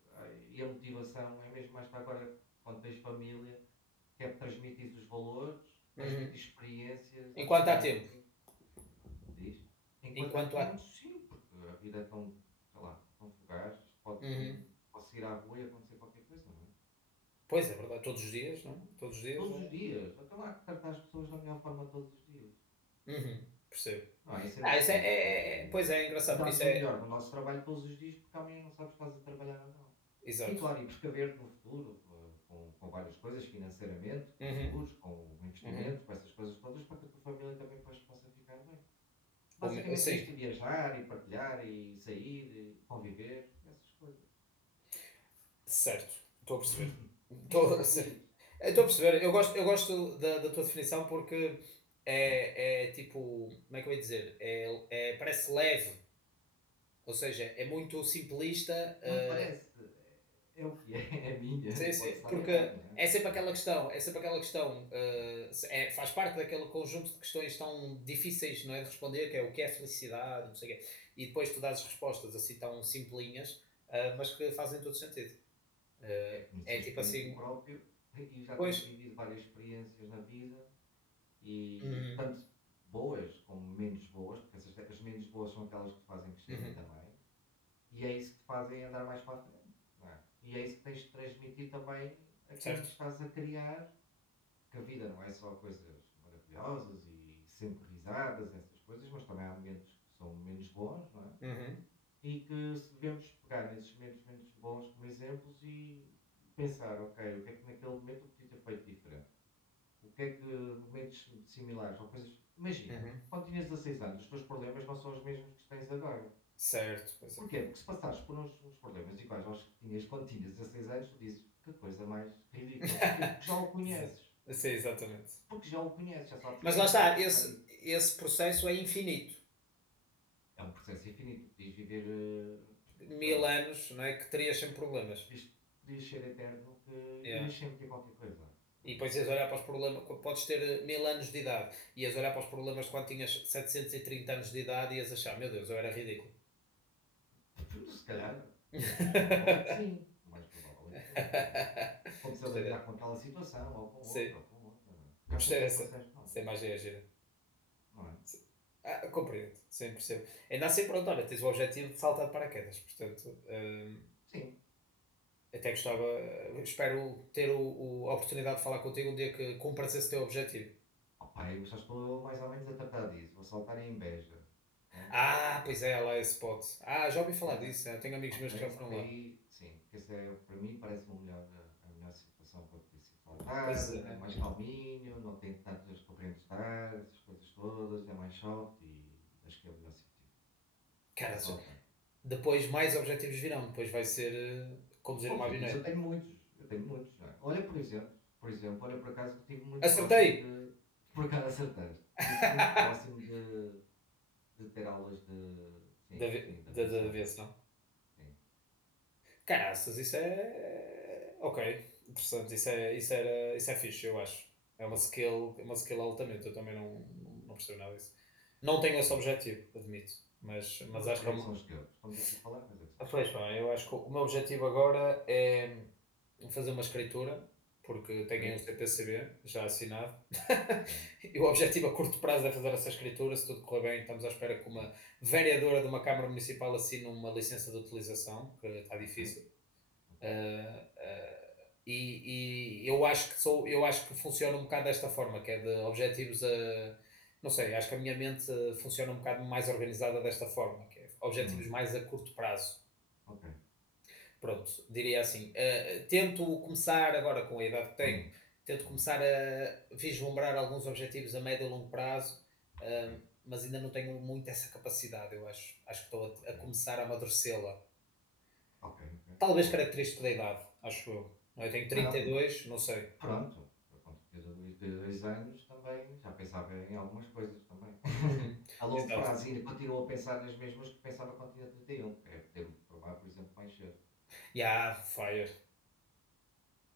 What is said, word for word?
e a motivação é mesmo mais para agora, quando tens família, que é transmitir os valores, transmitir uhum. experiências. Enquanto há tempo. Diz? Enquanto, Enquanto há tempo, sim, porque a vida é tão, sei lá, tão fugaz, pode, uhum. pode sair à rua e acontecer qualquer coisa, não é? Pois é verdade, todos os dias, não? Todos os dias. Todos os dias. Então há que tratar as pessoas da melhor forma todos os dias. Uhum. Percebo. Não, isso é, ah, isso é, é, é, pois é, é engraçado. Porque isso é melhor no nosso trabalho todos os dias, porque amanhã não sabes se estás a trabalhar ou não. Exato. E claro, e precaver no futuro, com, com várias coisas, financeiramente, com uhum. seguros, com investimentos, uhum. com essas coisas todas, para que a tua família também depois possa ficar bem. Basicamente é isto, viajar e partilhar e sair, e conviver, essas coisas. Certo, estou a perceber. Estou a perceber. Estou a perceber. Eu gosto, eu gosto da, da tua definição porque é, é tipo, como é que eu ia dizer? É, é, parece leve. Ou seja, é muito simplista. Não uh... parece. É o que é, é minha. Sim, sim, porque é sempre aquela questão, é sempre aquela questão, uh, é, faz parte daquele conjunto de questões tão difíceis, não é, de responder, que é o que é felicidade, não sei o quê, e depois tu dás as respostas assim tão simplinhas, uh, mas que fazem todo sentido. Uh, é, é tipo assim... próprio, e já pois... tenho vivido várias experiências na vida, e uhum. tanto boas como menos boas, porque essas, as menos boas são aquelas que te fazem crescer uhum. também, e é isso que te fazem andar mais para a frente. Não é? E é isso que tens de transmitir também a quem estás a criar, que a vida não é só coisas maravilhosas e sempre risadas, essas coisas, mas também há momentos que são menos bons, não é? Uhum. E que se devemos pegar nesses momentos menos bons como exemplos e pensar, ok, o que é que naquele momento eu podia ter feito diferente? O que é que momentos similares ou coisas... Imagina, uhum. quando tinhas dezasseis anos, os teus problemas não são os mesmos que tens agora. Certo. Porquê? Porque se passares por uns, uns problemas iguais aos que tinhas quando tinhas dezasseis anos, tu dizes que coisa mais ridícula. Porque já o conheces. Sim, exatamente. Porque já o conheces. Já sabes. Mas lá está, esse, esse processo é infinito. É um processo infinito. Podias viver... Uh, Mil anos, não é? Que terias sempre problemas. Podias ser eterno, que yeah. irias sempre ter qualquer coisa. E depois ias olhar para os problemas, podes ter mil anos de idade, e ias olhar para os problemas quando tinhas setecentos e trinta anos de idade e ias achar, meu Deus, eu era ridículo. Se calhar. Sim, mais provável. Como se eu lidar com aquela situação, ou com outra, ou com outra. Gostei dessa, essa imagem é gira. Não é? Ah, compreendo, sempre percebo. Ainda assim, pronto, olha, tens o objetivo de saltar de paraquedas, portanto... Hum, sim. Até gostava, espero ter o, o, a oportunidade de falar contigo um dia que cumpras esse teu objetivo. Oh, pai, eu já estou mais ou menos a tratar disso, vou saltar em Beja. É? Ah, pois é, lá é esse spot. Ah, já ouvi falar disso, eu tenho amigos meus que já foram lá. Sim, porque esse é, para mim parece-me melhor, a melhor situação para poder se saltar, é, é mais calminho, não tem tantas correntes de ar, essas coisas todas, é mais soft e acho que é o melhor sentido. Cara, só, depois mais objetivos virão, depois vai ser conduzir uma avioneta. Eu tenho muitos, eu tenho muitos. Não é? Olha, por exemplo, por exemplo, olha, por acaso que tive muito... Acertei! De, por acaso acertaste. Estive muito próximo de, de ter aulas de... Sim, da, sim, da, da aviação. Sim. Caraças, isso é... Ok, interessante, isso é, isso, era, isso é fixe, eu acho. É uma skill, uma skill altamente, eu também não, não percebo nada disso. Não tenho esse objetivo, admito. Mas, mas acho que é um... Estamos aqui a falar, mas é pois, bem, eu acho que o meu objetivo agora é fazer uma escritura, porque tenho um C P C B já assinado. E o objetivo a curto prazo é fazer essa escritura, se tudo correr bem, estamos à espera que uma vereadora de uma Câmara Municipal assine uma licença de utilização, que está difícil. Uh, uh, e, e eu, acho que sou, eu acho que funciona um bocado desta forma, que é de objetivos a... Não sei, acho que a minha mente funciona um bocado mais organizada desta forma, que é objetivos hum. mais a curto prazo. Ok. Pronto, diria assim, uh, tento começar, agora com a idade que tenho, hum. tento começar a vislumbrar alguns objetivos a médio e longo prazo, uh, mas ainda não tenho muito essa capacidade, eu acho. Acho que estou a, a começar a amadurecê-la. Ok. okay. Talvez característico da idade, acho eu. Eu tenho trinta e dois, não, não sei. Pronto. De dois anos também, já pensava em algumas coisas também. A longo prazo ainda continuo a pensar nas mesmas que pensava quando tinha trinta e um, que é poder-me formar, por exemplo, mais cedo. Yeah, fire.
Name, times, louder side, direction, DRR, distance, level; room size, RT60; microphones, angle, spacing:
voice 1, 0.1-2.3 2.6-3.6 4.2-5.5 6.0-7.9 9.4-9.6 10.0-11.2 11.5-12.3 12.7-12.9 13.2-13.8 14.0-15.8 16.3-16.7 19.4-22.5 24.2-25.0 25.5-25.8 26.3-29.9 30.5-36.8 37.2-38.2 38.5-38.8 39.6-43.7 44.0-44.1 46.7-46.9 47.5-47.6 47.9-48.1 52.2-52.3 59.0-60.2 60.5-63.0 76.0-77.8 78.1-80.7 81.4-82.4 82.9-87.2 87.9-89.6 90.0-93.8 94.7-99.8 100.2-101.4 102.2-106.1 106.6-108.2 108.6-108.8 109.0-109.2 110.2-113.0 113.3-116.3 117.4-121.4 121.8-124.3 125.5-127.0 127.4-127.5 130.6-132.7 133.2-133.5 135.3-135.4 135.8-138.5 138.8-139.0 147.7-150.0 150.2-151.2 152.2-155.6 155.9-156.3 157.9-158.2 164.3-164.5 171.3-174.4 174.9-175.1 177.4-177.7 178.5-182.6 183.3-189.1 189.4-190.0 191.4-191.7 195.3-198.1 198.4-200.6 201.1-202.0 202.2-203.8 204.6-207.1 208.2-208.3 214.9-215.0 219.1-219.2 220.9-222.8 226.9-227.0 228.4-228.5 230.9-231.0 234.7-234.8 239.2-239.3 240.3-240.4 251.4-251.6 253.4-253.5 258.0-258.2 258.8-259.0 263.0-263.2 266.5-266.7 269.0-269.8 271.8-272.3 273.2-273.6 274.0-278.5 278.8-283.9, left 3 dB, 60° left, -1 dB, 1.4 m, -44 dB
voice 2, 6.0-6.3 7.3-8.0 10.1-10.7 14.2-14.6 17.5-19.6 23.1-23.4 23.7-24.0 24.6-26.8 30.2-30.5 34.4-34.7 35.6-35.9 39.6-40.2 44.9-45.1 45.7-46.2 46.5-46.9 47.3-48.1 48.6-51.8 52.1-56.0 57.1-59.5 61.8-62.7 63.0-73.5 73.9-75.3 76.0-77.4 78.6-78.8 81.8-82.2 86.5-86.8 92.6-92.8 101.4-101.8 112.9-113.1 116.6-117.4 122.8-123.3 124.5-125.2 126.6-127.5 127.8-129.3 133.0-135.3 137.2-137.5 138.8-146.2 148.7-149.8 150.5-152.2 152.5-152.7 154.1-154.3 155.3-155.9 156.4-157.0 158.8-164.0 165.5-170.7 174.9-179.0 183.4-184.1 191.2-191.6 192.2-194.8 195.0-195.7 199.8-200.4 202.2-202.9 206.1-207.5 209.5-214.4 214.8-218.1 218.6-221.4 222.1-222.4 223.0-225.9 226.4-227.4 227.8-239.3 240.2-252.7 254.1-258.2 258.7-262.3 262.8-263.2 263.5-267.7 269.4-271.3 271.6-273.1 278.2-278.5 279.1-279.2 284.3-285.6, left 1 dB, ahead, 1 dB, 0.3 m, -35 dB
2.8 x 2.0 x 2.2 m, 0.42 s
wide cardioid pair, 95°, 38 cm